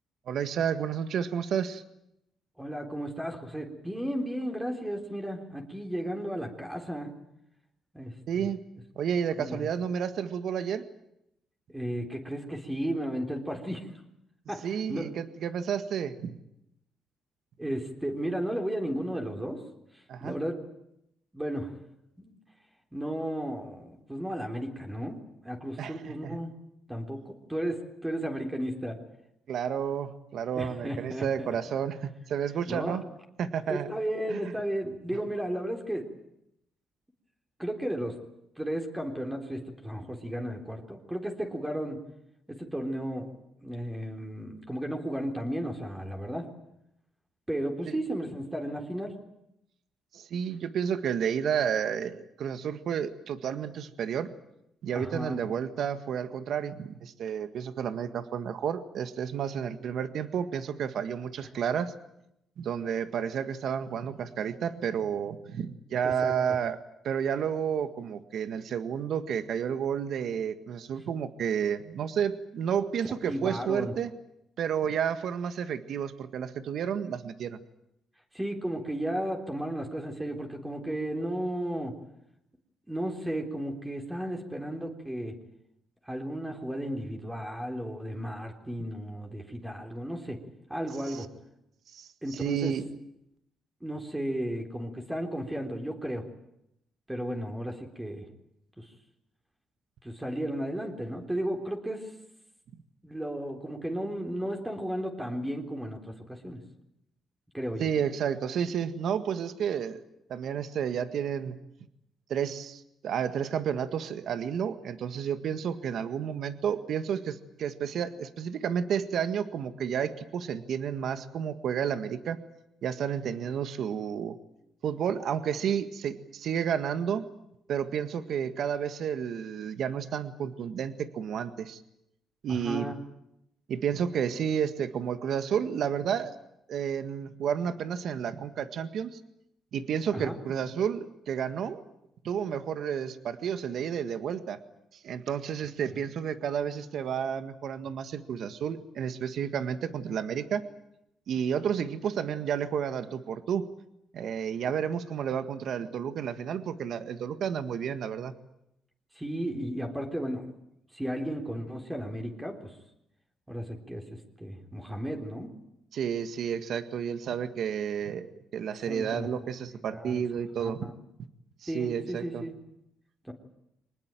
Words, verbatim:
Hola Isaac, buenas noches, ¿cómo estás? Hola, ¿cómo estás, José? Bien, bien, gracias. Mira, aquí llegando a la casa. Este, Sí, es- oye, ¿y de casualidad no miraste el fútbol ayer? eh, ¿qué crees que sí? Me aventé el partido. Sí, ¿y No, qué, qué pensaste? este, mira, no le voy a ninguno de los dos. La Ajá, verdad, bueno, no, pues no a la América, ¿no? A Cruz Azul, pues no, tampoco. Tú eres, tú eres americanista. claro, claro, americanista de corazón, se me escucha, ¿no? No, está bien, está bien. Digo, mira, la verdad es que creo que de los tres campeonatos, y este pues a lo mejor sí gana el cuarto, creo que este jugaron, este torneo, eh, como que no jugaron tan bien, o sea, la verdad. Pero pues sí, Sí, se merecen estar en la final. sí, yo pienso que el de ida, eh, Cruz Azul fue totalmente superior y ahorita en Ajá, el de vuelta fue al contrario. Este, pienso que la América fue mejor. Este es más en el primer tiempo, pienso que falló muchas claras donde parecía que estaban jugando cascarita, pero exacto. ya, pero ya luego como que en el segundo que cayó el gol de Cruz Azul, como que, no sé, no Se pienso que fue activaron. suerte, pero ya fueron más efectivos porque las que tuvieron las metieron. Sí, como que ya tomaron las cosas en serio, porque como que no, no sé, como que estaban esperando que alguna jugada individual o de Martín o de Fidalgo, no sé, algo, algo. Sí, Entonces, no sé, como que estaban confiando, yo creo. Pero bueno, ahora sí que, pues, pues salieron adelante, ¿no? Te digo, creo que es lo, como que no, no están jugando tan bien como en otras ocasiones, creo yo. sí, exacto, sí, sí. No, pues es que también este, ya tienen tres, ah, tres campeonatos eh, al hilo, entonces yo pienso que en algún momento, pienso que, que especia- específicamente este año como que ya equipos entienden más cómo juega el América, ya están entendiendo su fútbol, aunque sí, se, sigue ganando, pero pienso que cada vez el, ya no es tan contundente como antes. Y Ajá, y pienso que sí, este, como el Cruz Azul, la verdad, en- jugaron apenas en la Conca Champions y pienso que el ajá. Cruz Azul que ganó tuvo mejores partidos, el de ida y de vuelta. Entonces, este, pienso que cada vez este va mejorando más el Cruz Azul, en específicamente contra el América y otros equipos también ya le juegan al tú por tú. Eh, ya veremos cómo le va contra el Toluca en la final, porque la- el Toluca anda muy bien, la verdad. Sí, y aparte, bueno, si alguien conoce al América, pues ahora sé que es este Mohamed, ¿no? Sí, sí, exacto. Y él sabe que, que la Sabe seriedad, cómo lo que es este partido jugarse, y todo. ajá. Sí, Sí, sí, sí, exacto. sí.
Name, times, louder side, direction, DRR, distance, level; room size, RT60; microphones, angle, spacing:
voice 1, 0.3-1.8 8.3-8.6 9.0-10.8 14.6-16.4 20.1-20.3 25.8-26.3 29.5-33.0 33.4-33.9 34.3-34.5 47.9-48.0 50.1-54.3 54.8-61.9 62.6-66.8 67.0-74.1 74.6-77.6 91.1-91.3 91.9-92.8 107.8-110.0 110.3-111.6 112.3-122.4 122.8-124.4 124.8-127.2 127.7-131.8 132.4-132.9 133.7-136.4 136.7-139.2 139.7-141.8 142.2-144.6 145.0-150.6 151.3-153.6 154.1-158.3 165.9-168.3 168.5-170.9 171.6-172.4, right 8 dB, 70° right, 10 dB, 1.7 m, -31 dB
voice 2, 2.6-7.1 7.9-8.5 9.4-9.7 11.7-13.9 14.5-15.1 17.6-19.6 19.9-20.6 21.3-21.7 22.2-22.3 22.9-25.2 25.4-26.5 26.9-29.0 30.5-31.6 32.7-33.0 33.7-36.1 37.6-38.2 38.6-42.0 42.5-43.3 43.6-46.5 47.5-49.1 54.9-55.4 66.0-66.6 73.3-73.9 78.3-81.9 82.9-85.3 86.0-90.4 90.7-91.3 92.2-92.7 93.8-96.2 97.1-98.3 98.8-98.9 100.0-102.1 103.0-106.6 107.5-107.9 132.5-133.0 140.1-140.4 145.8-146.0 159.1-160.5 160.9-162.8 163.5-165.5 168.9-169.3 169.9-170.2 170.6-170.9 171.7-172.5 173.2-173.3, equal, 10° right, 3 dB, 3.8 m, -34 dB
24.5 x 20.0 x 9.1 m, 0.82 s
cardioid pair, 90°, 0 cm